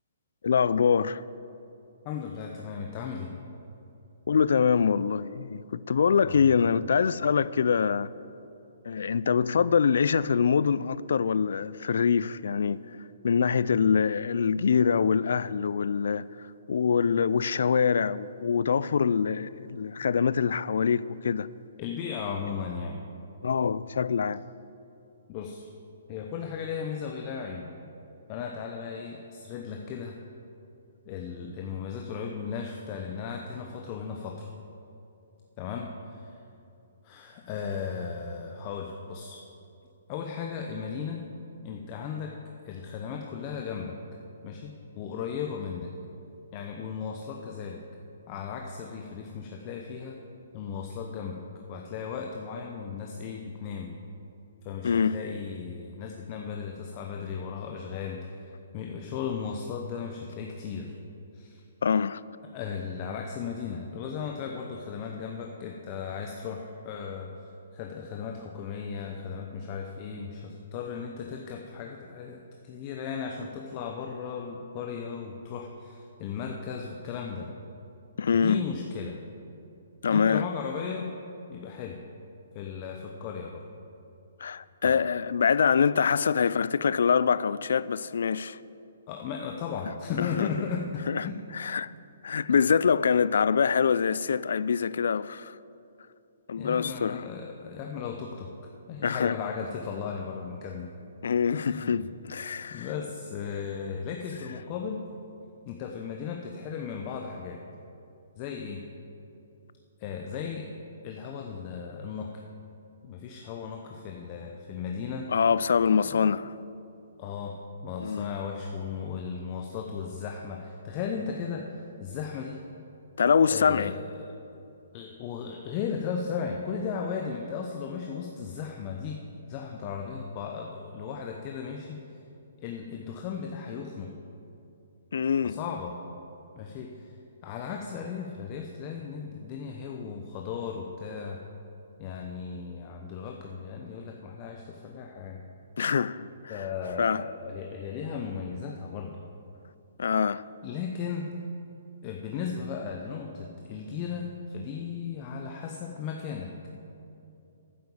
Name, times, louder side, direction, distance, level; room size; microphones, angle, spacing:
voice 1, 0.4-1.2 4.3-8.1 8.9-12.8 13.2-16.3 16.7-21.5 23.4-24.4 54.8-55.2 61.8-62.2 78.2-78.6 80.0-80.4 84.4-88.6 90.2-90.5 91.1-91.3 91.5-91.9 92.2-95.6 96.5-97.3 99.0-99.4 101.2-102.9 115.3-116.6 118.0-118.3 123.2-123.9 135.1-135.6 145.8-146.6 147.0-147.2 150.0-150.4, left 6 dB, 75° left, 0.3 m, -24 dB
voice 2, 2.0-3.3 6.2-6.5 21.8-23.0 25.3-25.7 26.1-27.7 28.3-30.2 31.1-34.5 35.6-36.4 37.0-39.4 40.1-41.2 41.6-42.3 42.6-44.0 44.4-45.9 46.5-47.8 48.3-50.2 50.5-51.4 51.7-53.9 54.6-60.9 61.3-61.6 62.5-67.3 67.7-77.5 78.3-79.2 80.1-81.1 81.5-82.0 82.5-83.6 84.8-85.0 89.1-91.3 96.5-98.5 98.9-100.9 101.5-102.0 102.7-105.0 105.7-107.6 108.4-108.8 110.0-110.7 111.0-112.3 113.0-115.2 116.0-116.3 117.2-117.5 117.8-122.6 123.5-124.3 124.9-129.2 129.5-132.0 132.6-134.1 135.4-135.9 136.5-137.1 137.4-141.4 142.0-145.4 146.5-149.1 150.6-151.3 152.0-156.8, left 6 dB, 35° left, 0.9 m, -36 dB
9.5 x 7.9 x 7.2 m
hypercardioid pair, 145°, 0 cm